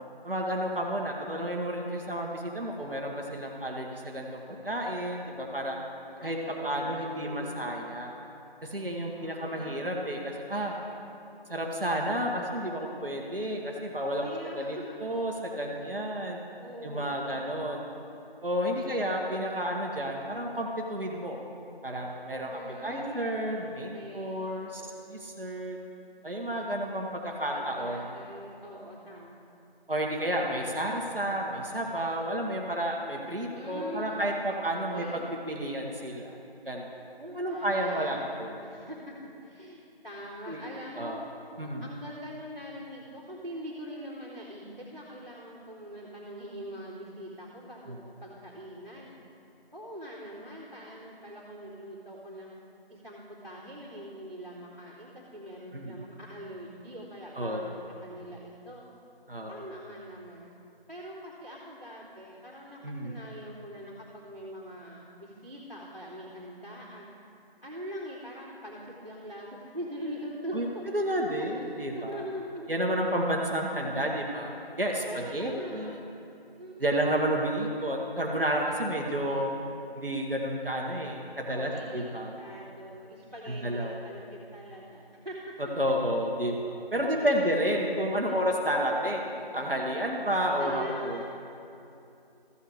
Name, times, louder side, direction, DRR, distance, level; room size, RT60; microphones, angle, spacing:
voice 1, 0.2-5.8 6.2-6.4 6.6-8.1 8.6-10.8 11.5-14.2 14.5-16.4 16.8-17.8 18.4-21.4 21.8-24.8 25.1-25.8 26.2-28.0 29.9-35.2 35.5-36.3 36.6-36.9 37.2-38.5 40.5-40.6 41.0-41.2 41.6-41.8 47.9-48.0 55.7-56.0 57.4-57.6 59.3-59.5 62.8-63.2 70.5-70.7 70.9-72.2 72.7-76.0 76.8-79.5 79.9-82.3 83.5-83.9 85.8-91.2, equal, 65° right, 0 dB, 1.3 m, -31 dB
voice 2, 6.2-7.7 9.1-9.9 14.2-14.9 16.6-17.7 18.7-19.3 22.5-25.1 27.5-29.5 33.5-35.1 37.5-38.3 38.6-41.2 41.8-49.1 49.7-52.6 52.9-58.8 59.5-60.5 60.9-67.1 67.6-70.8 71.4-71.7 71.9-72.8 75.1-76.0 76.6-77.2 81.5-85.5 87.2-87.3 90.6-91.2, equal, 45° right, -13 dB, 3.0 m, -43 dB
14.5 x 5.6 x 6.4 m, 2.7 s
figure-of-eight pair, 175°, 30 cm